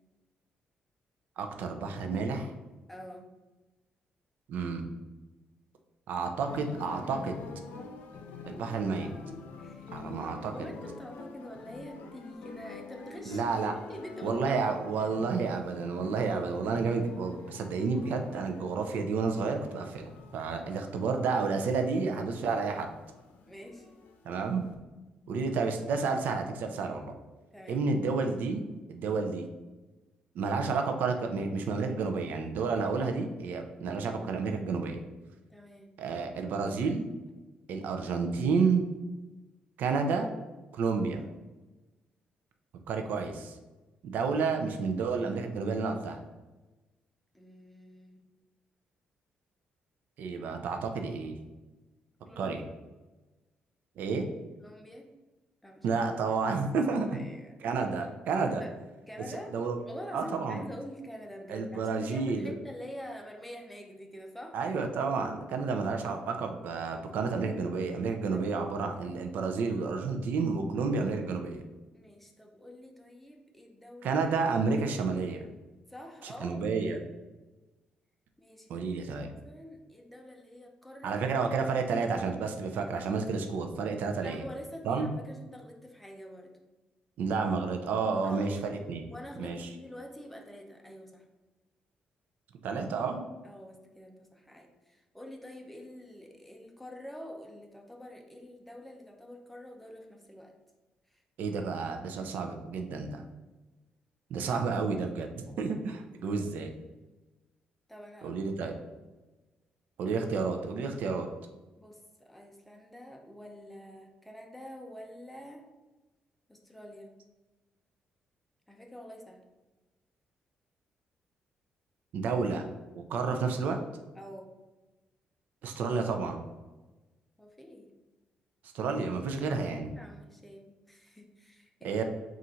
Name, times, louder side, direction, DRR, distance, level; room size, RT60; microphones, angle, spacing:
voice 1, 1.4-2.5 4.5-4.9 6.1-7.4 8.4-9.1 9.9-10.5 13.3-13.7 14.2-22.9 24.2-24.6 25.3-27.1 27.7-28.6 28.9-29.4 30.3-35.0 36.0-37.1 37.7-38.9 39.8-40.3 40.7-41.2 42.9-43.6 44.0-46.2 50.2-51.4 52.4-52.6 54.0-54.2 55.8-57.2 57.6-58.6 59.3-59.8 60.1-60.6 61.5-62.5 64.5-71.6 74.0-75.5 76.2-77.0 78.7-79.3 81.0-84.4 84.8-85.1 87.2-89.1 89.4-89.7 92.6-93.2 101.4-103.2 104.3-106.7 108.2-108.7 110.0-111.3 122.1-122.7 122.9-123.8 125.6-126.4 128.7-129.9 131.8-132.0, right 4 dB, 75° right, 5 dB, 0.5 m, -30 dB
voice 2, 2.9-3.3 9.6-13.4 13.9-14.6 23.5-23.9 27.5-27.8 35.5-35.9 47.3-48.2 52.3-52.7 54.6-55.1 55.6-55.9 57.1-58.1 58.6-58.7 59.1-59.6 59.9-64.6 68.3-68.4 71.9-74.2 75.9-76.7 78.4-81.3 84.2-86.5 88.2-88.6 89.1-91.3 93.4-100.6 101.1-101.2 104.4-104.5 105.5-105.7 106.1-106.7 107.9-108.4 108.9-109.0 111.8-115.6 116.5-117.1 118.7-119.4 124.1-124.6 127.4-127.9 129.4-132.0, equal, 5° left, 2 dB, 0.6 m, -47 dB
sound 1, 6.4-24.8, left 3 dB, 90° left, 0.5 m, -46 dB
3.9 x 2.5 x 4.3 m, 1.1 s
cardioid pair, 115°, 3 cm